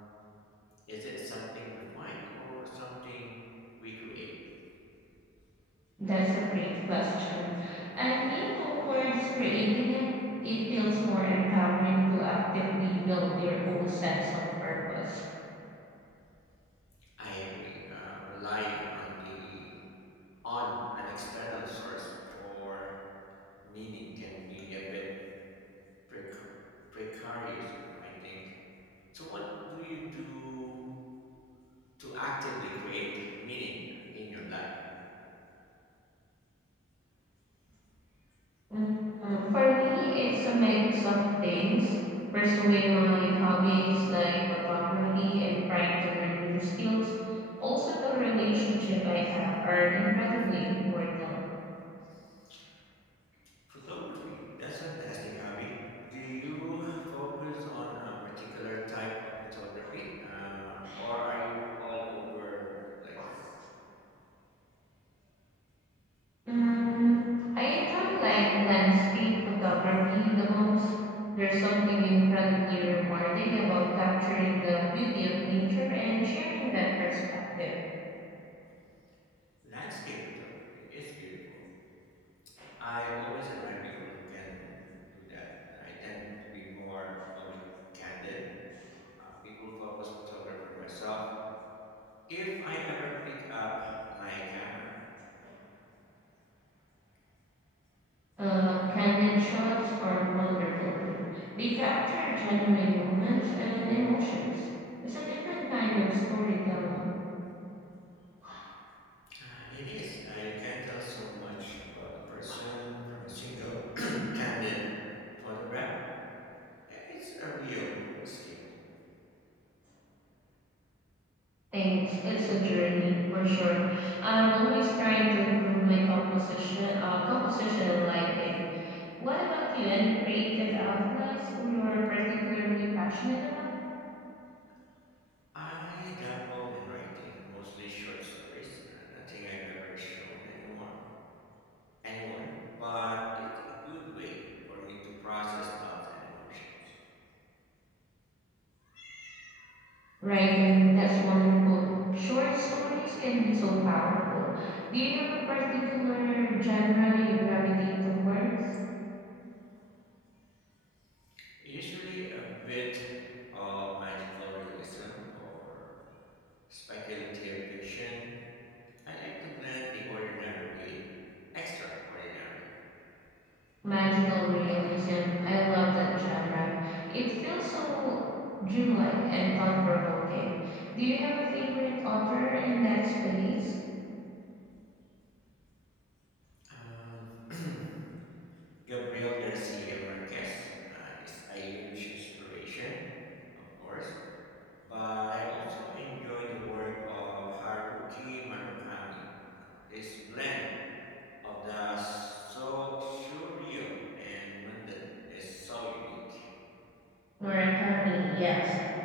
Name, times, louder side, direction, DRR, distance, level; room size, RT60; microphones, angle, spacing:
voice 1, 0.9-3.3 3.8-4.3 17.2-19.7 20.4-23.0 23.6-25.0 26.1-26.4 26.9-28.5 29.1-30.8 32.0-33.8 34.1-34.7 52.1-52.7 53.7-63.6 79.6-81.6 82.8-87.6 87.9-88.4 89.2-91.4 92.3-94.9 109.3-114.8 115.4-115.9 116.9-118.7 135.5-141.0 142.0-144.4 144.7-147.0 148.9-150.2 161.4-163.2 163.5-165.9 166.7-168.3 169.1-171.0 171.5-172.6 186.6-187.9 188.8-193.0 193.6-194.2 194.8-199.2 199.6-200.6 201.4-206.5, equal, 80° left, -6 dB, 0.6 m, -40 dB
voice 2, 6.0-15.2 38.7-51.4 59.8-59.9 60.8-61.0 63.2-63.3 66.5-71.0 71.3-77.8 82.6-82.7 95.4-95.5 98.4-104.7 105.0-107.1 108.4-108.6 112.5-112.6 121.7-133.7 150.2-158.7 173.8-183.7 207.4-208.8, equal, 10° right, -9 dB, 0.3 m, -28 dB
2.7 x 2.3 x 2.3 m, 2.8 s
head